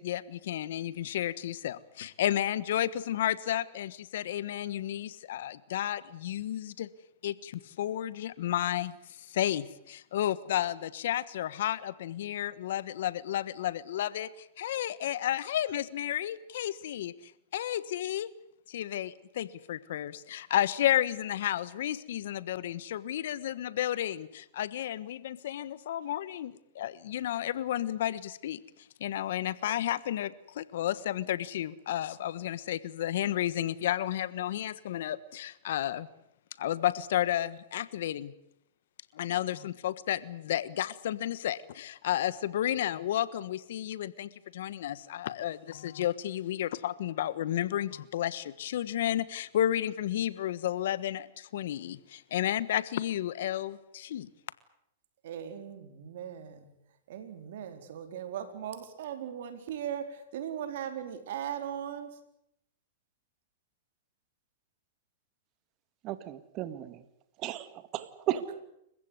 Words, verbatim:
Yep, you can, and you can share it to yourself. Amen. Joy put some hearts up, and she said, amen, Eunice. Uh, God used it to forge my faith. Oh, the, the chats are hot up in here. Love it, love it, love it, love it, love it. Hey, uh, hey, Miss Mary, Casey, A T, T V A, thank you for your prayers. Uh, Sherry's in the house. Risky's in the building. Sharita's in the building. Again, we've been saying this all morning. Uh, you know, everyone's invited to speak. You know, and if I happen to click, well, it's seven thirty-two. Uh, I was going to say, because the hand raising, if y'all don't have no hands coming up, uh, I was about to start uh, activating. I know there's some folks that, that got something to say. Uh, Sabrina, welcome. We see you and thank you for joining us. Uh, uh, this is G L T. We are talking about remembering to bless your children. We're reading from Hebrews eleven twenty. Amen. Back to you, L T. Amen. Amen. So again, welcome all everyone here. Did anyone have any add-ons? Okay, good morning.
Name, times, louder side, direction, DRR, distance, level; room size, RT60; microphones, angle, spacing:
voice 1, 0.0-6.9 7.2-17.1 17.5-18.3 18.7-28.6 29.0-36.1 36.6-38.3 39.1-54.3, left 12 dB, 70° left, 17 dB, 1.3 m, -32 dB
voice 2, 55.2-56.7 57.1-60.1 60.3-62.1, right 9 dB, 70° right, 8 dB, 4.3 m, -38 dB
voice 3, 66.0-67.0 67.4-68.6, right 12 dB, 40° right, 12 dB, 2.0 m, -35 dB
28.5 x 15.5 x 9.6 m, 0.78 s
hypercardioid pair, 125°, 0 cm